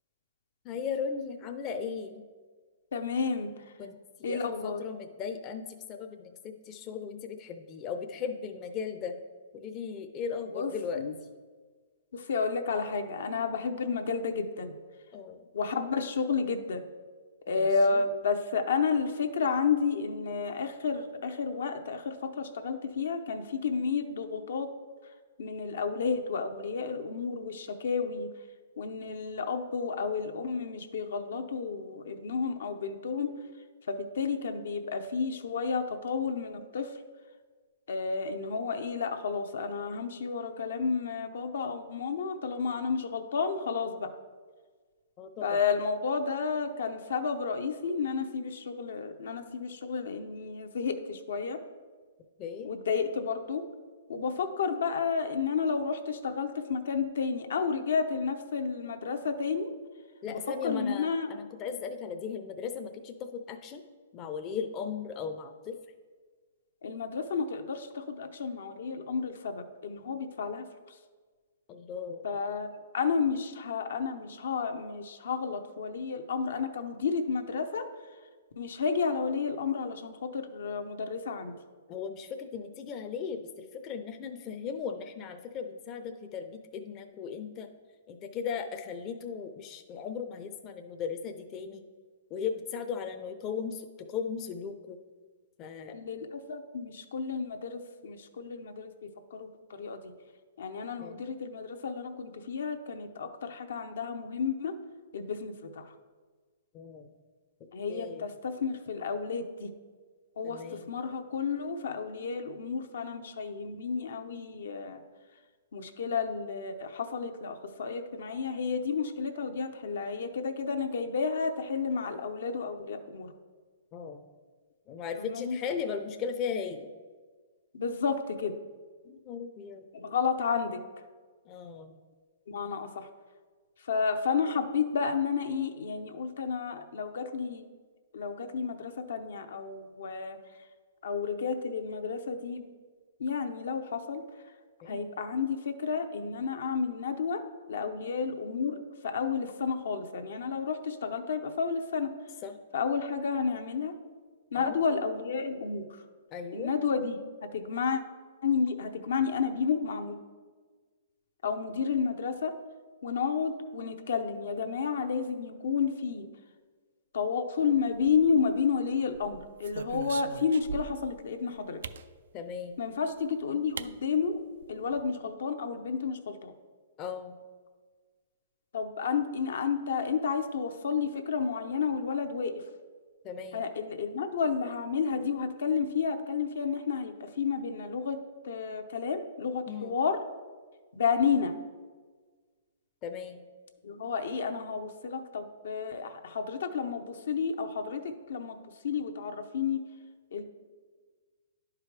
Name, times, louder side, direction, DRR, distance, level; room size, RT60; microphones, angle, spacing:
voice 1, 0.6-2.3 3.8-9.2 9.5-11.0 15.1-15.5 17.5-18.0 45.2-45.6 52.4-52.7 60.2-63.8 64.1-65.8 71.7-72.3 81.9-87.7 88.1-91.8 92.3-95.0 95.6-96.0 101.0-101.2 106.7-107.1 107.9-108.3 110.4-110.9 123.9-124.2 124.9-126.9 129.0-129.9 131.5-132.0 144.8-145.0 152.4-152.6 154.5-154.8 156.3-156.7 172.3-172.8 177.0-177.4 183.2-183.6 189.7-190.0 193.0-193.4, left 6 dB, 30° left, 6 dB, 0.5 m, -37 dB
voice 2, 2.9-3.5 4.2-4.8 10.6-10.7 11.0-11.1 12.1-14.8 15.5-16.9 17.5-24.7 25.4-28.3 28.8-33.3 33.9-36.9 37.9-44.1 45.4-51.6 52.6-53.6 54.1-59.7 60.3-61.3 66.8-70.7 72.2-77.9 78.6-81.5 95.9-100.0 100.6-104.7 105.1-105.9 107.7-109.7 110.4-110.6 110.9-115.0 115.7-123.3 125.2-125.6 127.7-128.5 129.9-130.8 132.5-133.1 133.8-137.6 138.1-140.4 141.0-142.7 143.2-144.2 144.9-147.4 147.7-148.8 149.0-152.1 152.7-153.9 154.5-156.0 156.5-158.0 158.4-160.2 161.4-162.5 163.0-166.3 167.1-171.8 172.8-174.4 174.7-176.5 178.7-182.6 183.5-190.2 190.9-191.5 193.8-198.6 198.8-199.8 200.3-200.4, left 5 dB, 75° left, 6 dB, 0.7 m, -31 dB
sound 1, 167.9-168.6 169.1-171.1 171.8-172.1 173.2-173.3 173.8-173.9 174.3-174.4 174.6-175.0, right 5 dB, 75° right, 0.3 m, -41 dB
10.5 x 4.8 x 3.3 m, 1.5 s
hypercardioid pair, 140°, 0 cm